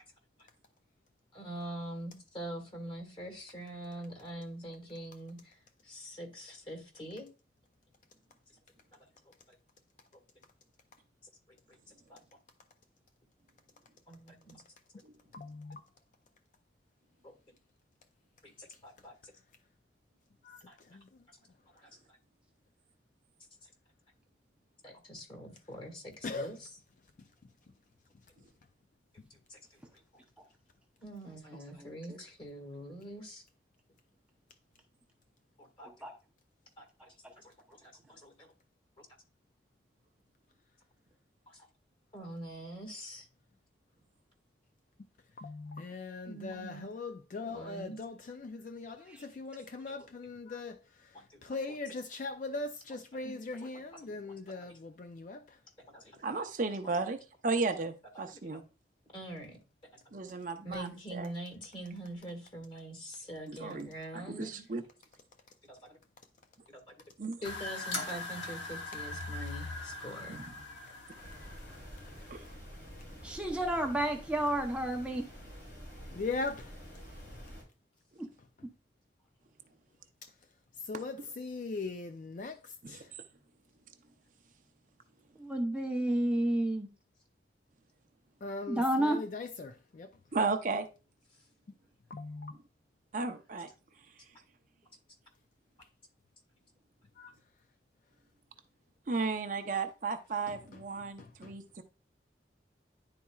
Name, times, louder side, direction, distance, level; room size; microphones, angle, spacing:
voice 1, 1.3-5.5 5.8-7.3 12.1-12.2 14.1-14.6 17.2-17.3 18.4-19.1 20.7-20.8 24.8-26.7 29.5-29.6 31.0-33.4 35.6-35.9 36.8-38.5 39.0-39.1 42.1-43.3 46.2-46.9 47.4-48.0 51.3-51.4 53.1-53.3 54.0-54.7 55.9-56.4 58.2-58.6 59.1-59.6 60.7-64.5 65.6-66.0 66.7-66.9 67.4-70.5, right 1 dB, 30° left, 1.7 m, -44 dB
voice 2, 15.3-15.8 20.4-21.1 26.2-26.5 45.4-55.6 76.1-76.7 80.2-80.3 80.8-83.1 88.4-90.1 92.1-92.5 97.2-97.3 100.5-100.6 101.2-101.5, left 3 dB, 45° left, 0.4 m, -40 dB
voice 3, 31.8-32.2 35.8-36.1 37.2-37.3 49.1-49.2 73.2-75.2 78.2-78.3 85.4-86.9 88.7-89.2, right 1 dB, 5° right, 0.6 m, -31 dB
voice 4, 56.2-57.2 57.4-58.6 60.1-61.3 63.5-64.8 67.2-67.4 70.3-70.5 72.3-72.4 82.8-83.0 90.3-90.9 93.1-93.7 99.1-101.8, right 4 dB, 45° right, 0.6 m, -34 dB
sound 1, 67.4-72.5, left 2 dB, 85° left, 1.0 m, -41 dB
sound 2, 71.2-77.6, equal, 65° left, 3.0 m, -48 dB
10.5 x 4.2 x 2.3 m
head